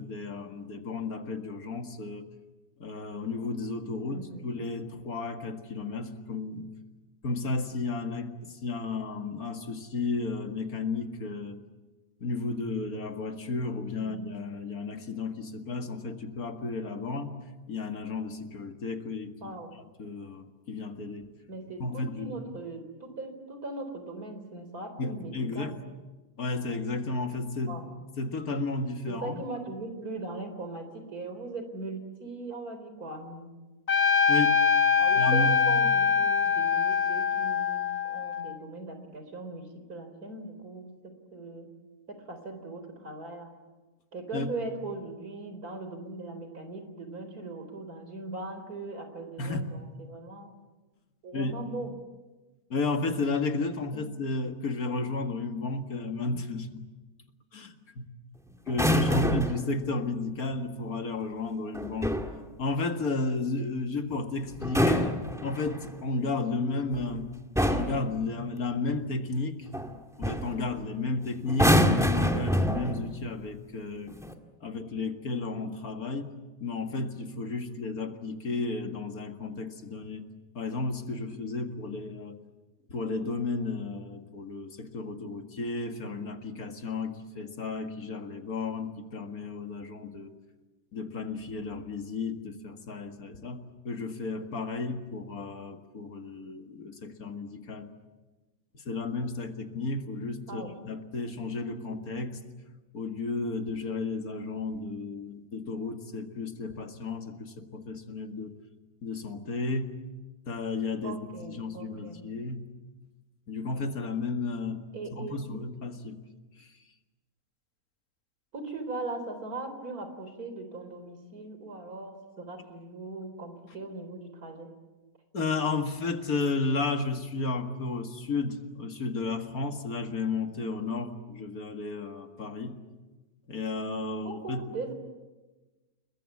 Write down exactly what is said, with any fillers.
des, euh, des bornes d'appel d'urgence euh, euh, au niveau des autoroutes, tous les trois à quatre kilomètres. Comme, comme ça, s'il y a un, s'il y a un, un souci euh, mécanique euh, au niveau de, de la voiture ou bien il y a, il y a un accident qui se passe, en fait, tu peux appeler la borne. Il y a un agent de sécurité qui, qui vient Wow. te- qui vient t'aider. Mais c'est En fait, tout une autre, tout un, tout un autre domaine, ce ne sera plus médical. exact. Ouais, c'est exactement. En fait, c'est Wow. c'est totalement C'est ça qui différent. m'a toujours plu dans l'informatique. Et vous êtes multi, on va dire quoi? Oui, On il y a un sait, comme beaucoup désigner ceux qui ont des domaines d'application multiples. Là. J'aime beaucoup cette, euh, cette facette de votre travail. Là. Quelqu'un peut être aujourd'hui dans le domaine de la mécanique, demain tu le retrouves dans une banque après-demain. Donc c'est vraiment, c'est vraiment oui. beau. Oui, en fait, c'est l'anecdote en fait, c'est que je vais rejoindre une banque euh, maintenant. Que je changeais du secteur médical pour aller rejoindre une banque. En fait, euh, je, je pour t'expliquer, en fait, on garde le même, euh, on garde la, la même technique. En fait, on garde les mêmes techniques, on garde les mêmes outils avec, euh, avec lesquels on travaille, mais en fait, il faut juste les appliquer dans un contexte donné. Par exemple, ce que je faisais pour les, euh, pour les domaines, euh, pour le secteur autoroutier, faire une application qui fait ça, qui gère les bornes, qui permet aux agents de, de planifier leurs visites, de faire ça et ça et ça. Et je fais pareil pour, euh, pour le, le secteur médical. C'est la même stack technique, il faut juste Ah ouais. adapter, changer le contexte. Au lieu de gérer les agents de- d'autoroute, c'est plus les patients, c'est plus les professionnels de, de santé. T'as- Il y a des Ok, exigences du ok. métier. Du coup, en fait, c'est la même, euh, ça Et, repose et sur le même principe. où tu vas là, ça sera plus rapproché de ton domicile ou alors ce sera toujours compliqué au niveau du trajet? Euh, en fait, euh, là, je suis un peu au sud, au sud de la France. Là, je vais monter au nord. Je vais aller à Paris. Et euh, en fait, Pourquoi? Deux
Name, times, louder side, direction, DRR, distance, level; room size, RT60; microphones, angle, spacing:
voice 1, 0.0-2.3 2.8-6.7 7.2-11.6 12.2-17.3 17.7-19.5 20.0-21.3 21.8-22.3 25.0-25.8 26.4-27.8 28.2-29.4 34.3-34.6 35.2-35.6 44.3-44.5 49.4-49.6 51.3-51.5 52.7-56.8 57.5-58.1 58.7-62.2 62.6-67.3 67.7-69.7 70.2-74.2 74.6-76.3 76.6-82.4 82.9-90.3 90.9-97.9 98.7-102.4 102.9-108.5 109.0-109.9 110.5-112.7 113.5-114.8 115.1-116.2 116.6-116.7 125.3-132.8 133.5-134.7, left 3 dB, 75° left, 6 dB, 2.4 m, -33 dB
voice 2, 4.1-4.4 14.0-14.3 19.4-19.7 21.5-25.8 27.7-27.9 29.1-33.5 35.0-41.7 42.1-43.5 44.1-50.5 51.2-52.0 53.9-54.0 59.1-59.3 100.5-100.7 111.0-112.2 114.9-115.6 118.5-124.7 134.2-134.9, right 2 dB, 75° right, 8 dB, 4.5 m, -39 dB
Trumpet, 33.9-38.6, left 6 dB, 30° left, 1.0 m, -24 dB
sound 1, 58.7-59.7 61.7-62.4 64.5-65.9 66.9-67.2 67.6-68.0 69.7-69.9 70.2-70.5 71.5-73.2 74.1-74.3, equal, ahead, 1.8 m, -26 dB
30.0 x 21.5 x 8.5 m, 1.2 s
omnidirectional pair, 1.6 m